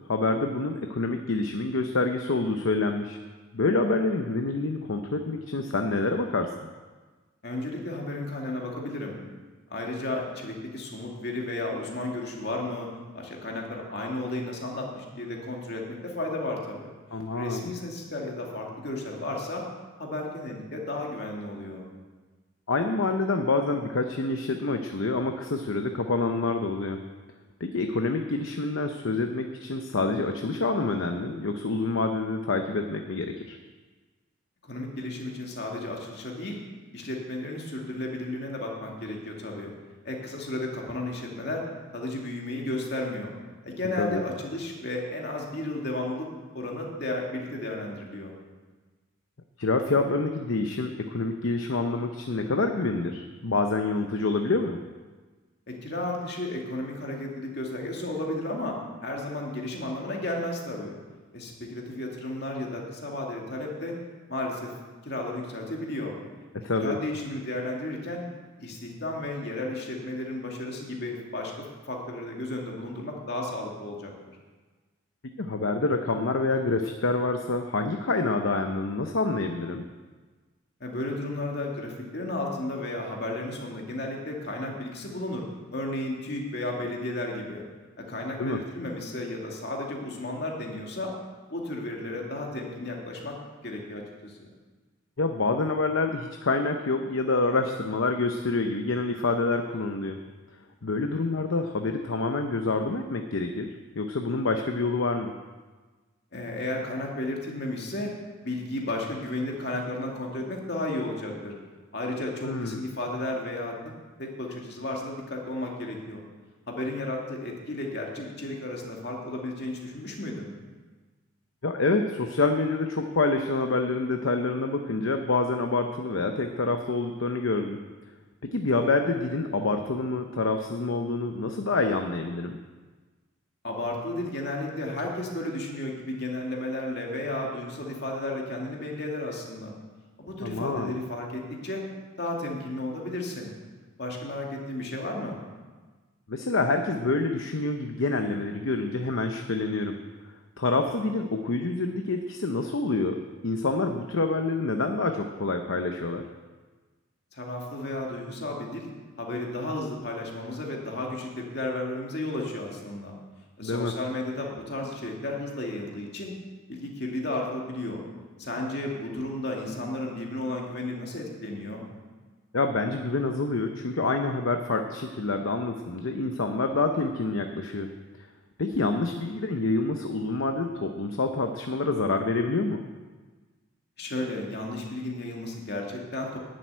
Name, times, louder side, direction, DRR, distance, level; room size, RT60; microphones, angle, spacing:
voice 1, 0.1-3.2 3.5-6.5 17.1-17.7 22.7-27.0 27.6-33.6 44.0-44.2 49.6-54.8 66.6-67.0 75.4-79.9 88.4-88.6 95.2-100.2 100.8-103.7 104.0-105.3 112.4-112.8 121.6-127.8 128.4-132.6 140.4-140.9 146.3-150.0 150.6-153.2 153.4-156.3 163.6-163.9 172.5-177.9 178.6-182.8, left 3 dB, 80° left, 5 dB, 0.8 m, -27 dB
voice 2, 7.4-9.1 9.7-12.9 13.1-16.9 17.3-19.6 20.0-21.8 34.6-36.6 36.9-39.7 40.0-41.6 41.9-43.3 43.6-46.3 46.5-48.3 55.7-58.8 59.0-60.9 61.3-64.0 64.3-64.7 65.0-66.2 66.8-68.2 68.6-74.1 80.8-85.4 85.7-87.6 88.0-91.1 91.5-93.4 93.6-94.5 106.3-108.1 108.4-111.6 111.9-113.9 114.2-116.2 116.7-120.5 133.6-139.7 140.2-141.8 142.2-143.5 144.0-145.4 157.3-158.9 159.2-163.1 163.6-166.3 166.7-168.0 168.4-171.9 184.0-186.4, left 2 dB, 55° left, 0 dB, 2.4 m, -33 dB
10.5 x 7.6 x 9.3 m, 1.3 s
head